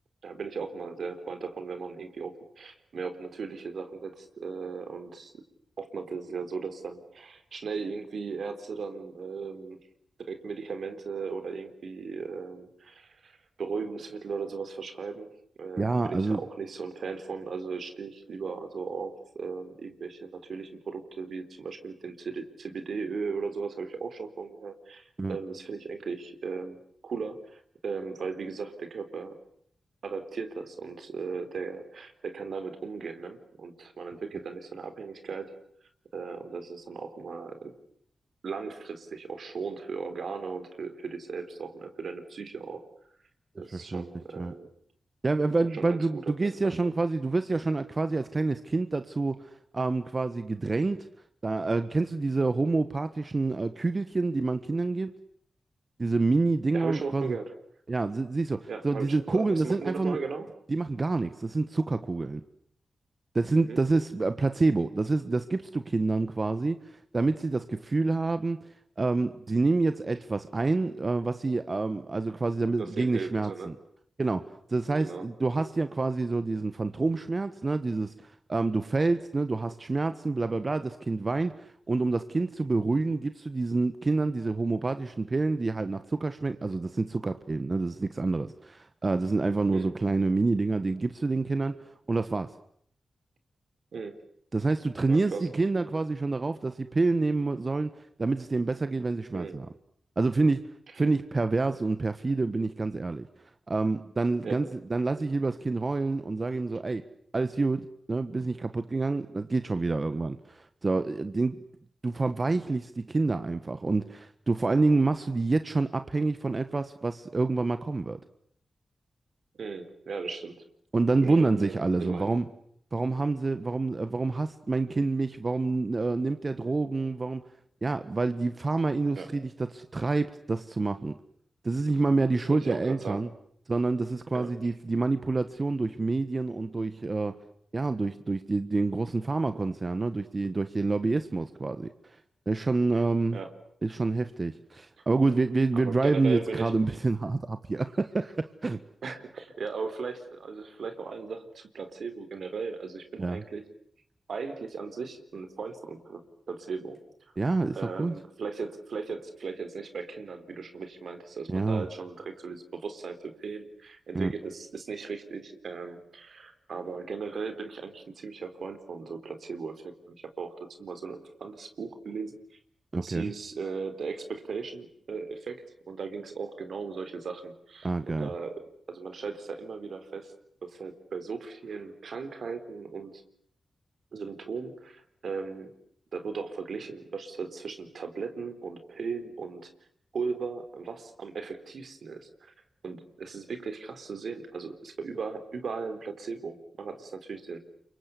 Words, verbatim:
Da bin ich auch immer 'n sehr Freund davon, wenn man irgendwie auf mehr auf natürliche Sachen setzt. Äh, und oftmals ist es ja so, dass dann schnell irgendwie Ärzte dann ähm, direkt Medikamente oder irgendwie ähm, Beruhigungsmittel oder sowas verschreiben. Äh, Ja, bin ich ja also auch nicht so ein Fan von. Also stehe ich lieber also auf ähm, irgendwelche natürlichen Produkte, wie zum Beispiel mit dem C D C B D-Öl oder sowas, habe ich auch schon von gehört. ja, Ähm, das finde ich eigentlich ähm, cooler, ähm, weil wie gesagt, der Körper adaptiert das und äh, der, der kann damit umgehen, ne? Und man entwickelt dann nicht so eine Abhängigkeit. Äh, und das ist dann auch immer langfristig auch schonend für Organe und für, für dich selbst auch, ne? Für deine Psyche auch. Das ist schon, selbstverständlich, ja. äh, Ja, weil, schon weil du, ganz gut du auf jeden gehst ja Fall. schon quasi, du wirst ja schon quasi als kleines Kind dazu ähm, quasi gedrängt. Da, äh, kennst du diese homöopathischen äh, Kügelchen, die man Kindern gibt? Diese Ja, habe ich Mini-Dinger schon mal von quasi. gehört. Ja, sie- siehst du, Ja, so habe diese ich. Kugeln, Was das sind machen die einfach, nochmal genau? die machen gar nichts. Das sind Zuckerkugeln. Das sind, das Mhm. ist äh, Placebo. Das ist, das gibst du Kindern quasi, damit sie das Gefühl haben, ähm, sie nehmen jetzt etwas ein, äh, was sie, ähm, also quasi damit Das ihnen gegen die hilft, so, ne? Schmerzen. Genau. Das heißt, Genau. du hast ja quasi so diesen Phantomschmerz, ne, dieses, ähm, du fällst, ne, du hast Schmerzen, bla bla bla, das Kind weint. Und um das Kind zu beruhigen, gibst du diesen Kindern diese homöopathischen Pillen, die halt nach Zucker schmecken. Also das sind Zuckerpillen, ne, das ist nichts anderes. Äh, das sind einfach nur so Mhm. kleine Mini-Dinger, die gibst du den Kindern und das war's. Mhm. Das heißt, du Ja, trainierst die krass. Kinder quasi schon darauf, dass sie Pillen nehmen sollen, damit es denen besser geht, wenn sie Schmerzen haben. Mhm. Also finde ich, finde ich pervers und perfide, bin ich ganz ehrlich. Ähm, dann Ja. ganz, dann lasse ich lieber das Kind heulen und sage ihm so, ey, alles gut, ne, bist nicht kaputt gegangen, das geht schon wieder irgendwann. So, den, du verweichlichst die Kinder einfach und du vor allen Dingen machst du die jetzt schon abhängig von etwas, was irgendwann mal kommen wird. Mhm. Ja, das stimmt. Und dann Bin wundern ich, sich alle ich so, meine. warum, warum haben sie, warum, äh, warum hasst mein Kind mich, warum äh, nimmt der Drogen, warum, ja, weil die Ja, Pharmaindustrie dich dazu treibt, das zu machen. Das ist nicht mal mehr die Schuld wollte ich der auch gerade sagen. Eltern, sondern das ist quasi Ja. die, die Manipulation durch Medien und durch, äh, ja, durch, durch die, den großen Pharmakonzern, ne, durch die, durch den Lobbyismus quasi. Das ist schon, ähm, Ja. ist schon heftig. Aber gut, wir, wir, wir Aber driven generell jetzt bin gerade ich. ein bisschen hart ab hier. Ja, aber vielleicht, also vielleicht noch eine Sache zu Placebo generell. Also ich bin Ja. eigentlich, eigentlich an sich ein Freund von Placebo. Ja, ist doch Ähm, gut. vielleicht jetzt, vielleicht jetzt, vielleicht jetzt nicht bei Kindern, wie du schon richtig meintest, dass man da Ja, jetzt schon direkt so dieses Bewusstsein für Pillen ja, entwickelt, ist, ist nicht richtig. Ähm, aber generell bin ich eigentlich ein ziemlicher Freund von so Placebo-Effekten. Ich habe auch dazu mal so ein interessantes Buch gelesen. Das okay. hieß äh, The Expectation-Effekt und da ging es auch genau um solche Sachen. Ah, Und geil. da, also man stellt es ja immer wieder fest, dass halt bei so vielen Krankheiten und Symptomen, ähm, da wird auch verglichen, beispielsweise zwischen Tabletten und Pillen und Pulver, was am effektivsten ist. Und es ist wirklich krass zu sehen. Also es war überall, überall ein Placebo. Man hat es natürlich den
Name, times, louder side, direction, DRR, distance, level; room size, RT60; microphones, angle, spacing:
voice 1, 0.2-5.4 5.8-9.8 10.2-15.3 15.6-29.4 30.0-35.5 36.1-37.7 38.4-42.8 43.6-44.7 45.7-46.5 56.7-57.5 58.7-60.5 63.6-63.8 72.8-73.7 75.0-75.3 89.7-89.9 93.9-94.2 95.1-95.5 99.3-99.6 104.4-104.6 119.5-120.6 121.2-122.4 129.2-129.3 132.5-133.2 134.3-134.7 143.3-143.5 145.7-146.7 149.0-153.6 154.3-157.0 157.8-170.5 170.8-172.4 173.0-178.6 178.9-180.3 180.6-183.2 184.1-185.7 186.1-189.7 190.1-192.5 192.8-197.6, right 5 dB, 75° right, 8 dB, 3.9 m, -37 dB
voice 2, 15.8-16.4 25.2-25.4 43.7-44.0 44.4-44.5 45.2-51.1 51.4-55.1 56.0-57.3 57.9-60.2 60.7-62.4 63.3-68.6 69.0-73.7 74.2-92.5 94.5-99.7 100.2-103.3 103.7-107.0 107.3-111.6 112.0-118.2 120.9-122.4 122.9-127.4 127.8-131.2 131.6-133.3 133.7-137.4 137.7-142.2 142.5-143.4 143.8-148.8 153.2-153.4 157.4-158.1 161.5-161.8 164.1-164.3 172.9-173.3 177.8-178.3, right 3 dB, 45° right, 11 dB, 1.4 m, -27 dB
28.5 x 24.5 x 8.3 m, 0.67 s
supercardioid pair, 40°, 0 cm